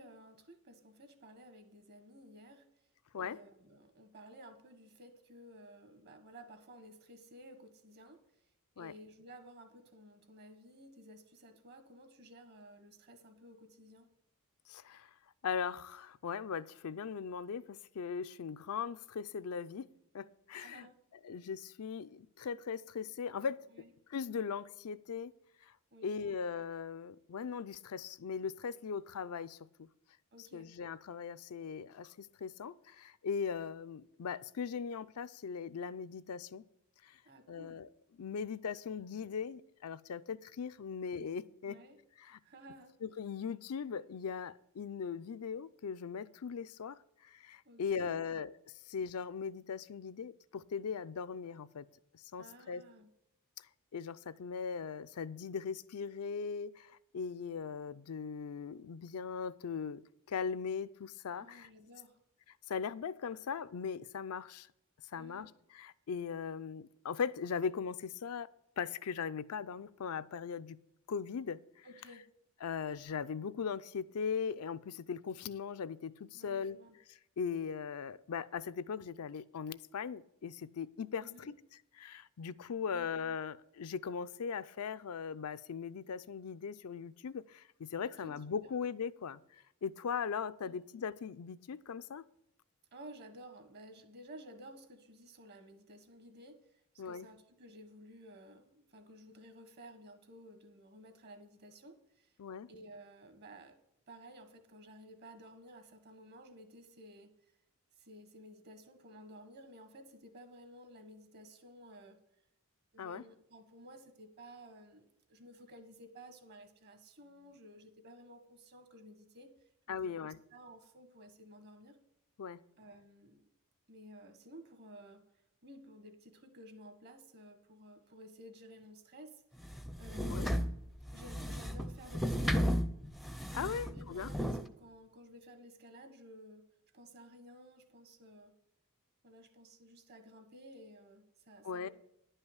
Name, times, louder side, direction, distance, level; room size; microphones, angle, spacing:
voice 1, 0.0-2.6 3.2-8.2 8.8-14.1 20.5-21.0 23.7-23.9 25.9-26.4 30.3-30.7 37.2-37.8 41.6-42.0 42.4-42.9 47.6-48.3 52.4-53.1 61.4-62.2 65.1-65.5 71.8-72.3 76.3-76.9 81.2-81.5 82.9-83.1 88.0-88.7 90.6-90.8 92.9-102.3 102.7-103.8 104.1-107.3 108.0-112.2 112.9-119.5 119.9-122.0 122.8-123.5 123.9-125.2 125.6-129.6 130.0-130.7 131.1-132.9 133.5-136.6 136.9-138.5 139.2-141.9, equal, 50° right, 1.4 m, -54 dB
voice 2, 14.7-15.1 15.4-19.9 20.1-20.9 21.2-23.7 24.1-25.3 26.0-29.9 30.5-36.6 37.0-37.2 37.5-37.9 38.2-41.8 42.2-42.4 43.0-48.5 48.9-51.9 52.1-52.8 53.6-53.7 53.9-60.0 60.3-61.7 62.7-64.7 65.1-65.5 65.8-68.5 68.8-70.8 71.1-71.9 72.6-76.8 77.4-81.3 82.0-89.4 89.8-92.2 97.0-97.3 102.4-102.7 113.0-113.2 119.9-120.4 122.4-122.6 130.3-130.5 133.5-134.3 141.6-141.9, left 6 dB, 80° left, 0.5 m, -39 dB
sound 1, 129.6-134.7, equal, ahead, 0.5 m, -35 dB
10.5 x 5.6 x 8.0 m
head